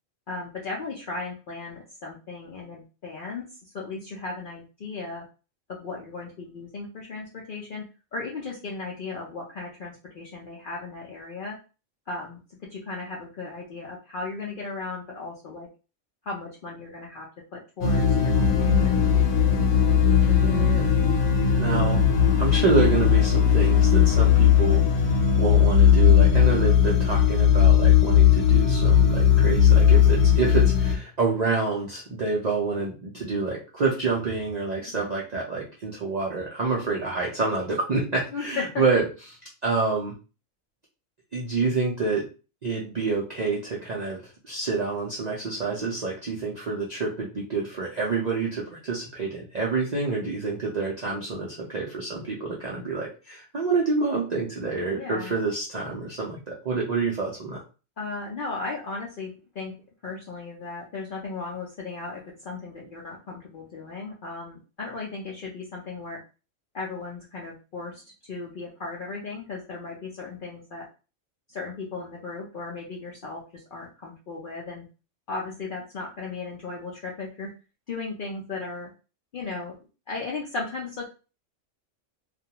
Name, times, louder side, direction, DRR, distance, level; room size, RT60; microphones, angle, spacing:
voice 1, 0.3-5.3 5.7-11.6 12.1-15.7 16.3-19.0 38.3-38.6 54.9-55.3 58.0-59.8 60.0-66.2 66.7-68.0 68.3-70.9 71.5-74.9 75.3-77.5 77.9-78.9 79.3-79.7 80.1-81.1, left 3 dB, 65° left, -3 dB, 0.5 m, -36 dB
sound 1, 17.8-31.0, left 8 dB, 90° left, 1.0 m, -18 dB
voice 2, 20.0-20.9 21.4-22.0 22.4-39.0 39.3-40.1 41.3-42.3 42.6-57.6, right 4 dB, 65° right, -3 dB, 0.4 m, -27 dB
2.4 x 2.2 x 2.8 m, 0.33 s
omnidirectional pair, 1.4 m